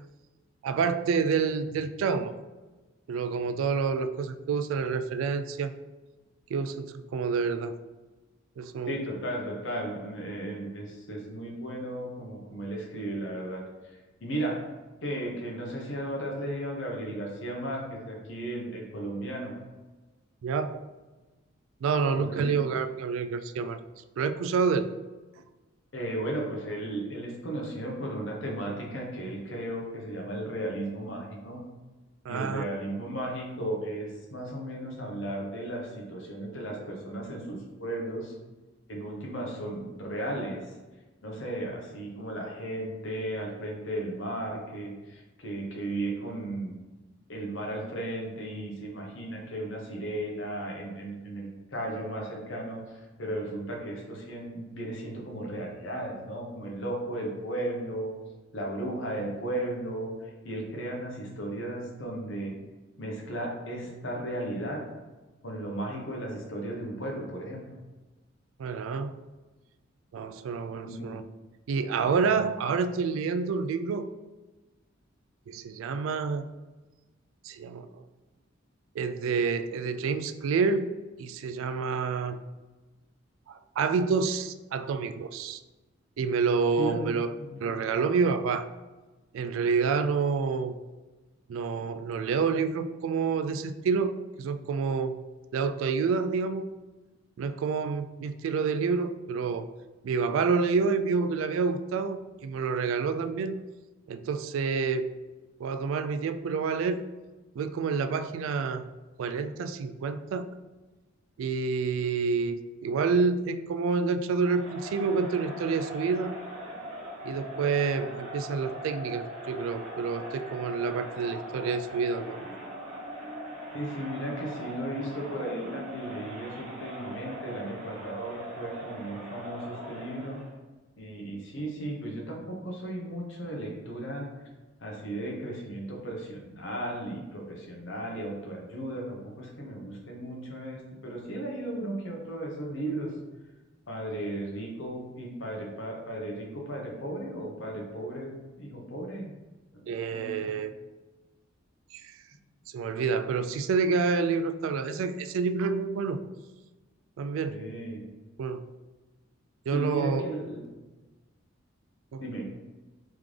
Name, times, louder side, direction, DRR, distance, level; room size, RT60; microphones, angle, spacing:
voice 1, 0.6-2.4 3.1-5.7 6.5-7.8 8.6-9.0 20.4-20.8 21.8-23.8 24.2-24.9 32.3-32.6 68.6-69.2 70.1-71.2 71.7-74.1 75.5-76.5 77.4-78.0 79.0-80.9 81.2-82.4 83.5-85.6 86.2-88.7 89.3-90.8 91.5-95.2 95.5-96.7 97.4-99.7 100.0-103.7 104.1-105.1 105.6-107.1 107.6-108.8 109.2-110.5 111.4-116.4 117.2-122.5 149.9-150.7 151.9-152.2 152.7-156.2 157.2-157.6 158.4-158.7 159.7-160.3 162.1-162.2, right 5 dB, 90° right, 11 dB, 0.3 m, -28 dB
voice 2, 8.9-13.6 13.9-14.6 15.0-19.6 22.1-22.7 25.9-31.6 32.3-38.3 38.9-40.7 41.2-46.8 47.3-58.1 58.5-62.5 63.0-64.8 65.4-67.7 70.8-71.2 72.3-72.4 86.8-87.8 123.7-130.4 131.0-134.3 134.8-143.1 143.9-148.3 148.6-149.3 149.7-150.5 157.5-158.1 159.7-160.6 162.2-162.5, right 1 dB, 70° left, -1 dB, 1.0 m, -35 dB
Crowd, 114.4-130.5, equal, 40° right, 1.0 m, -41 dB
3.7 x 3.6 x 3.2 m, 1.2 s
head